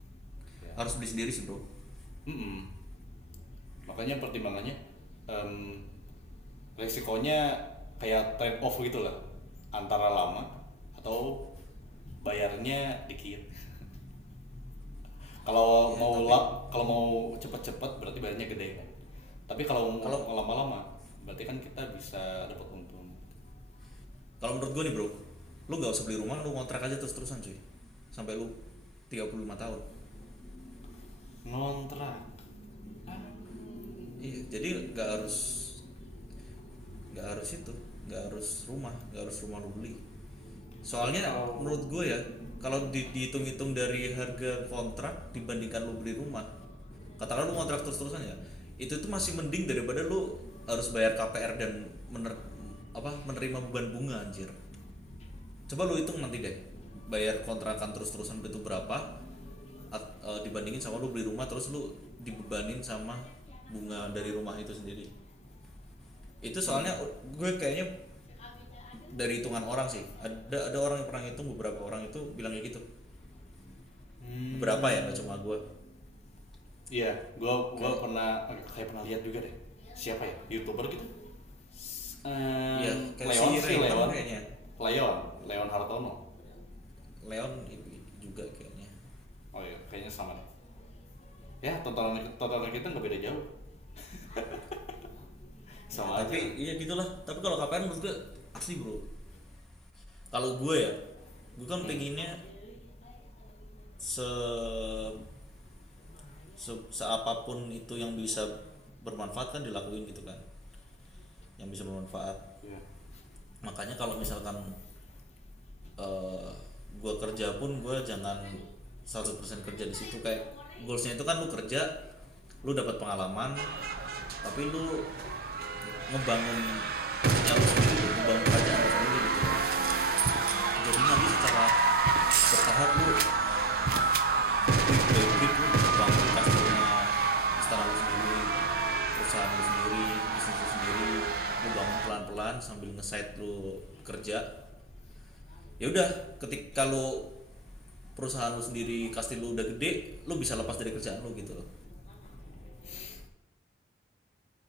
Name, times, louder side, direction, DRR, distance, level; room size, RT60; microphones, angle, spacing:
voice 1, 0.8-1.6 15.9-16.0 20.0-20.2 24.4-25.1 25.7-27.6 28.1-28.5 29.1-29.8 34.2-35.8 37.1-37.8 38.0-40.0 40.8-42.3 42.6-46.5 47.2-50.4 50.7-54.5 55.7-56.6 57.1-59.1 59.9-61.9 62.2-63.3 63.7-65.1 66.4-67.9 69.1-72.8 74.5-75.6 77.8-78.0 82.7-84.4 85.4-85.5 87.2-88.9 95.9-98.2 98.5-99.0 100.3-101.0 101.6-102.4 104.0-105.2 106.6-108.6 109.0-110.4 111.6-112.4 113.6-114.8 116.0-116.6 116.9-118.6 119.1-120.4 120.8-121.9 122.6-123.7 124.4-125.1 125.8-126.9 127.3-129.6 130.8-131.9 132.5-133.2 134.9-137.2 137.6-138.5 139.1-141.3 141.6-143.8 144.0-144.5 145.8-147.2 148.2-151.6, left 1 dB, ahead, 0 dB, 0.7 m, -35 dB
voice 2, 2.3-2.6 4.0-4.7 5.3-5.8 6.8-7.6 8.0-9.1 9.7-10.4 11.0-11.4 12.2-13.0 13.2-13.4 15.5-16.4 16.7-17.3 17.6-18.7 19.5-20.8 21.5-22.8 31.5-32.2 33.1-33.2 33.5-34.4 34.7-34.8 41.1-41.8 42.7-42.8 66.6-66.9 69.2-69.3 74.3-75.0 76.9-77.1 77.4-79.4 80.0-81.0 82.2-84.2 84.8-85.2 85.4-86.1 89.5-90.3 91.6-93.4 94.3-94.4 96.0-96.5 101.8-102.0 112.6-112.8 119.9-120.2 131.1-131.4 148.5-148.6 153.0-153.1, left 1 dB, 35° left, 4 dB, 0.8 m, -32 dB
sound 1, 123.6-142.1, right 4 dB, 55° right, 0.5 m, -27 dB
8.9 x 8.0 x 2.8 m, 0.93 s
head